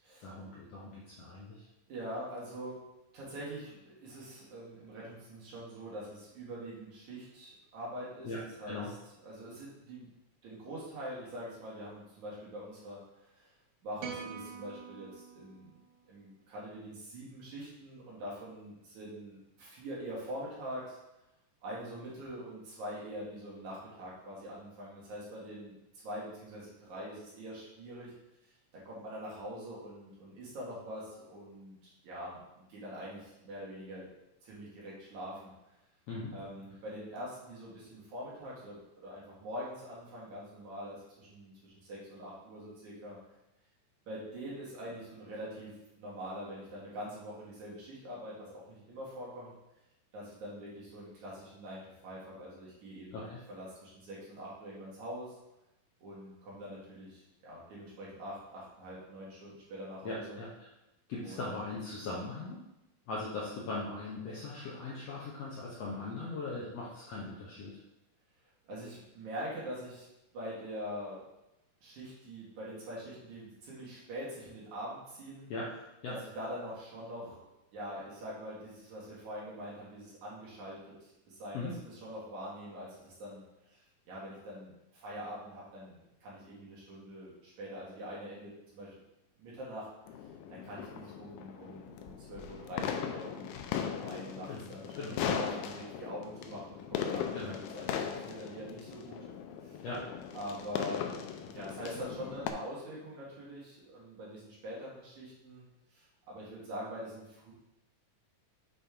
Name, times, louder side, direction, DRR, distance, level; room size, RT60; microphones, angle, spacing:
voice 1, 0.2-1.7 8.2-8.9 36.1-36.3 53.1-53.4 60.0-60.7 61.1-62.6 63.1-67.7 75.5-75.7 76.0-76.2 81.5-81.7 94.5-94.6 94.9-95.1 97.3-97.5 99.8-100.0, left 3 dB, 70° left, -6 dB, 1.6 m, -39 dB
voice 2, 1.9-2.8 3.1-8.3 8.6-8.8 9.2-10.1 10.4-13.5 13.8-15.7 16.1-21.0 21.6-25.7 26.0-28.1 28.7-34.1 34.4-35.5 36.3-43.2 44.1-49.5 50.1-55.3 56.0-60.4 61.2-61.6 62.0-62.2 68.7-70.1 70.3-71.2 71.8-75.5 76.1-77.4 77.7-83.4 83.7-88.9 89.4-89.9 90.5-99.2 99.6-99.9 100.3-101.1 101.5-105.7 105.9-107.5, equal, 60° right, -6 dB, 2.9 m, -44 dB
sound 1, 14.0-16.4, right 6 dB, 85° right, 2.6 m, -46 dB
sound 2, 90.1-102.5, left 8 dB, 90° left, 2.4 m, -38 dB
6.9 x 4.3 x 3.5 m, 0.91 s
omnidirectional pair, 4.0 m